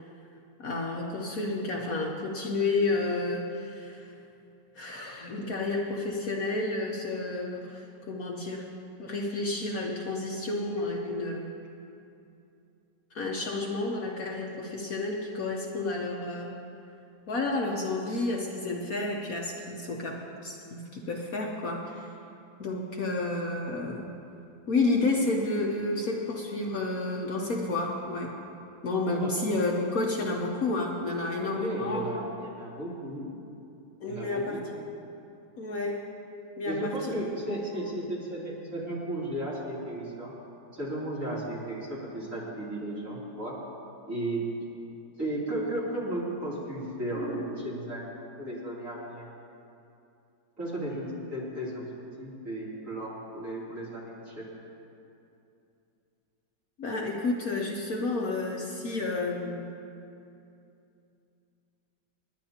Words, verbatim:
à reconstruire une ca enfin continuer, heu, une carrière professionnelle, se comment dire? Réfléchir à une transition, à une à un changement dans la carrière professionnelle qui corresponde à leur, heu, voilà, à leurs envies, à ce qu'ils aiment faire et puis à ce qu'ils sont cap ce qu'ils ce qu'ils peuvent faire, quoi. Donc heu, oui, l'idée c'est de c'est de poursuivre, heu, dans cette voie, ouais. Bon, même si, heu, des coachs, il y en a beaucoup, hein, il y en a Oui, il y en énormément. a il y en a beaucoup, il y en a Mais à partir beaucoup. ouais, mais Et à je pense partir que c'est c'est c'est c'est c'est un c'est un projet assez intéressant. C'est un projet assez intéressant quand il s'agit d'aider les gens, tu vois? Et et que que que me penses-tu faire dans les prochaines années ou les années à venir? Quels sont tes obs tes tes objectifs et plans pour les pour les années prochaines? ben, écoute, heu, justement, heu, si, hem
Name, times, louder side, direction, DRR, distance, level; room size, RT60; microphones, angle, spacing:
voice 1, 0.6-4.1 4.8-8.7 9.0-11.5 13.1-16.5 17.3-22.1 22.6-24.1 24.7-28.3 28.8-32.1 34.0-34.6 35.6-36.1 36.6-36.9 37.5-38.2 56.8-59.7, left 2 dB, 55° left, -1 dB, 1.3 m, -31 dB
voice 2, 31.5-33.4 34.0-34.6 36.6-40.3 40.7-43.6 44.1-44.5 45.2-49.3 50.6-54.5, right 1 dB, 45° right, -7 dB, 3.5 m, -34 dB
30.0 x 10.0 x 2.9 m, 2.7 s
omnidirectional pair, 2.0 m